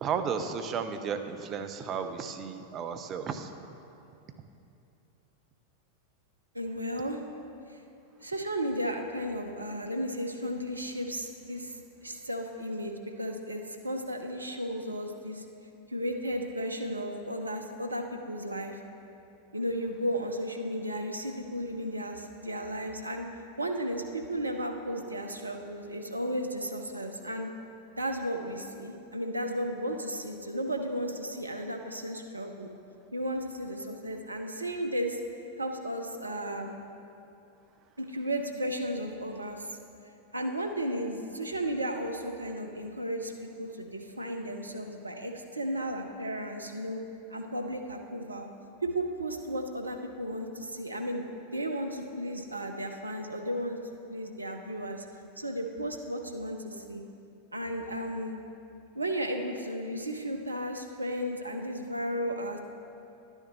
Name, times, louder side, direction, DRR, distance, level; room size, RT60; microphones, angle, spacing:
voice 1, 0.0-3.5, right 6 dB, 30° right, 7 dB, 0.6 m, -33 dB
voice 2, 6.5-7.2 8.2-15.4 15.9-18.8 19.5-23.3 23.6-27.5 28.0-32.7 33.1-35.2 35.6-36.7 38.0-39.7 40.3-47.0 47.3-48.5 48.8-51.2 51.5-53.8 54.1-55.0 55.4-57.0 57.5-58.4 58.9-62.6, equal, 80° right, 4 dB, 0.7 m, -34 dB
11.5 x 9.8 x 3.2 m, 2.7 s
figure-of-eight pair, 90°, 0 cm